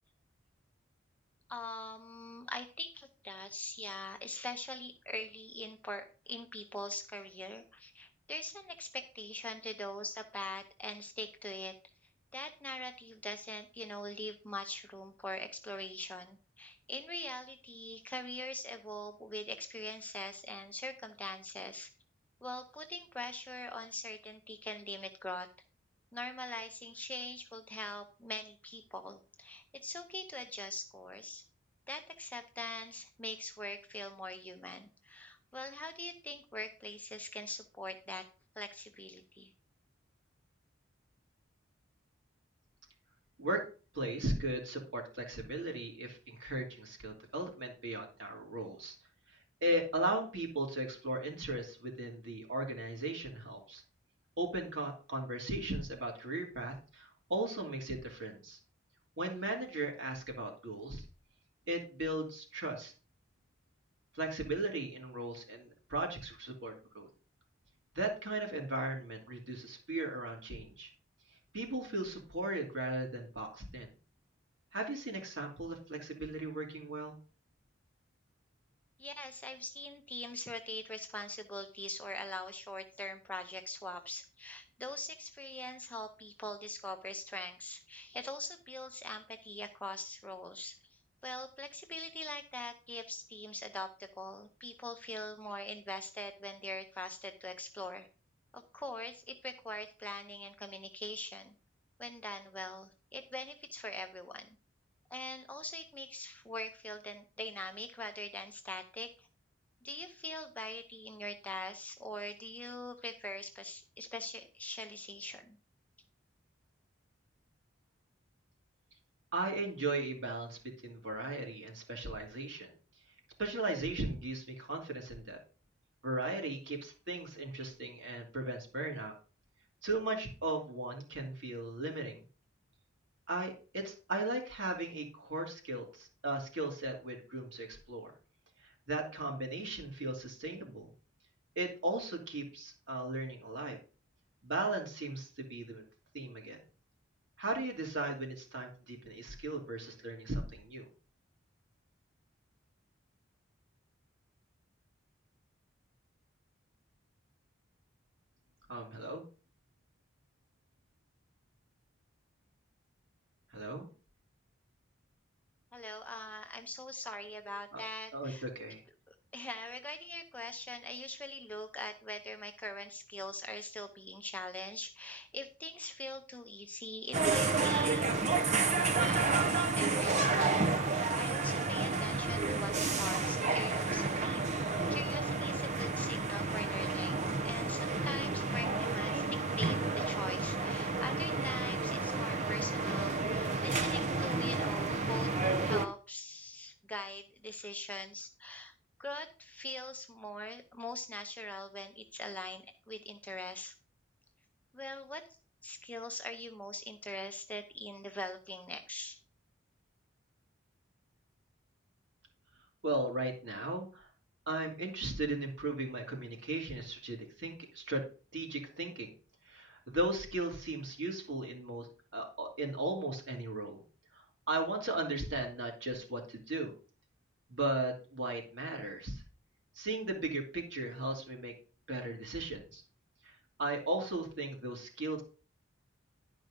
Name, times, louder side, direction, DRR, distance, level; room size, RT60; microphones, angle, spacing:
voice 1, 1.5-11.7 12.3-21.9 22.4-25.5 26.1-31.4 31.9-38.3 38.6-39.5 79.0-98.1 98.5-101.5 102.0-104.5 105.1-109.3 109.8-115.6 165.7-168.5 169.1-178.1 179.0-184.4 184.9-198.7 199.0-203.7 204.7-205.2 205.6-209.2, left 1 dB, 10° left, 5 dB, 0.8 m, -43 dB
voice 2, 43.9-48.9 49.6-53.8 54.4-58.6 59.2-61.0 61.7-62.9 64.1-67.1 67.9-70.9 71.5-73.9 74.7-77.1 119.3-120.6 120.8-122.7 123.4-125.4 126.0-129.1 129.8-132.2 133.3-138.1 138.9-140.9 141.6-143.8 144.4-145.8 146.1-146.6 147.4-150.9 158.7-159.2 163.5-163.9 167.7-167.8 168.1-168.8 212.8-214.1 214.5-218.0 218.3-219.1 219.5-221.9 222.1-223.8 224.5-226.7 227.5-229.2 229.8-231.5 231.9-232.8 233.2-235.2, right 2 dB, 75° right, 1 dB, 2.8 m, -37 dB
sound 1, 177.1-195.9, right 3 dB, 35° right, 0.8 m, -31 dB
11.5 x 5.2 x 5.2 m, 0.36 s
head